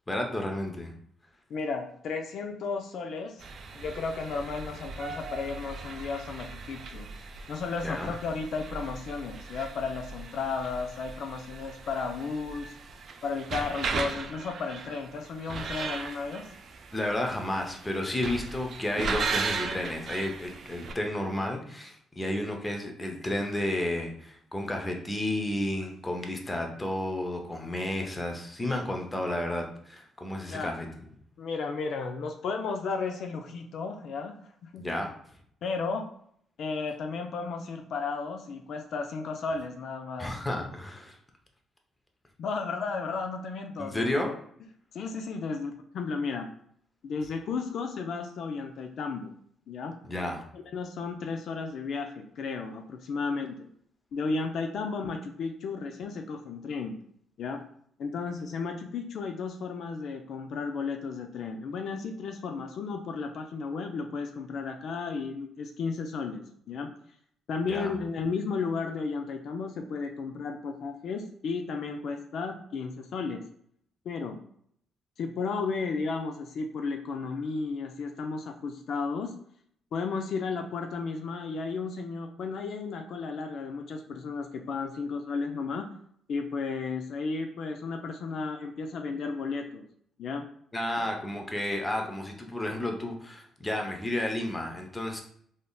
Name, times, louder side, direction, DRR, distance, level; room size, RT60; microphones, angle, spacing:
voice 1, 0.1-0.9 7.8-8.1 16.9-31.1 34.8-35.1 40.2-41.2 43.8-44.3 50.0-50.4 67.7-67.9 90.7-95.2, left 1 dB, 15° left, 2 dB, 0.6 m, -32 dB
voice 2, 1.5-3.4 3.7-12.8 13.2-16.5 30.5-30.7 31.4-34.4 34.6-34.9 35.6-36.1 36.6-40.3 42.4-44.4 44.9-46.5 47.0-49.3 49.7-49.9 50.5-53.7 54.1-57.0 57.4-57.6 58.0-66.9 67.5-73.4 74.1-74.4 75.2-79.3 79.9-85.9 86.3-89.8 90.2-90.5 91.0-91.1, left 4 dB, 65° left, 4 dB, 0.3 m, -34 dB
sound 1, 3.4-20.9, right 4 dB, 60° right, 0.3 m, -37 dB
3.4 x 2.6 x 2.3 m, 0.64 s
cardioid pair, 90°, 0 cm